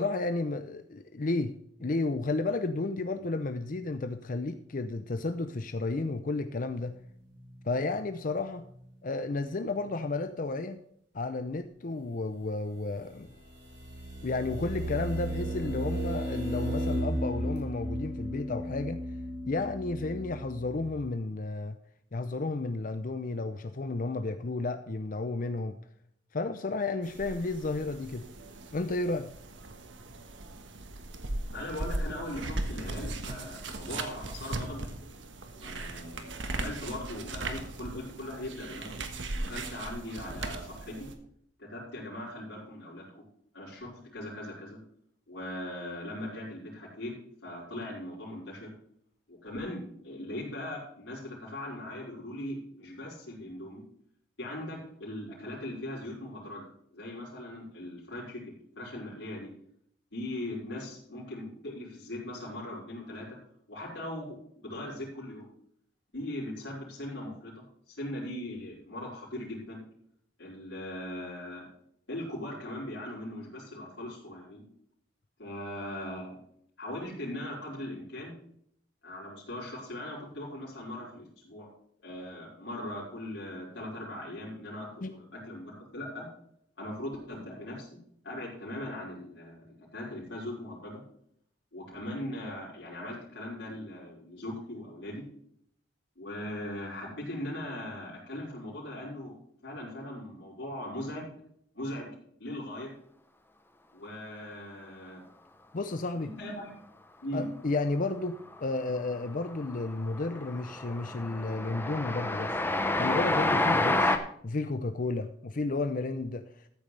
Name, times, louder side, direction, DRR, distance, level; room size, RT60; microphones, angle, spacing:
voice 1, 0.0-1.5 1.8-7.0 7.6-8.6 9.0-10.8 11.1-13.3 14.2-19.0 19.5-21.8 22.1-25.8 26.3-28.3 28.7-29.3 85.0-85.1 105.7-106.3 107.3-112.6 113.0-114.2 114.4-116.4, left 3 dB, 50° left, 10 dB, 0.6 m, -32 dB
sound 1, 6.7-7.0 7.3-7.6 7.9-8.3 8.6-8.8 9.2-9.5 9.8-10.0 13.2-20.9, equal, 70° right, 4.4 m, -35 dB
sound 2, 27.0-41.1, right 2 dB, 90° right, 1.5 m, -38 dB
voice 2, 31.5-34.9 35.5-38.9 39.4-41.1 41.6-43.2 43.5-44.8 45.3-47.1 47.4-48.7 49.3-53.8 54.4-56.7 56.9-59.5 60.1-63.4 63.7-65.5 66.1-69.8 70.4-71.7 72.1-74.6 75.4-76.4 76.8-78.3 79.0-81.7 82.0-86.3 86.8-87.9 88.2-89.6 89.9-91.0 91.7-95.2 96.2-99.3 99.6-101.3 101.7-102.1 102.4-102.9 103.9-105.2 105.9-106.7 107.2-107.4, left 1 dB, 80° left, -6 dB, 5.4 m, -39 dB
Train, 108.5-109.0 109.3-114.2, left 2 dB, 10° left, 0.8 m, -29 dB
14.5 x 9.0 x 3.3 m, 0.68 s
head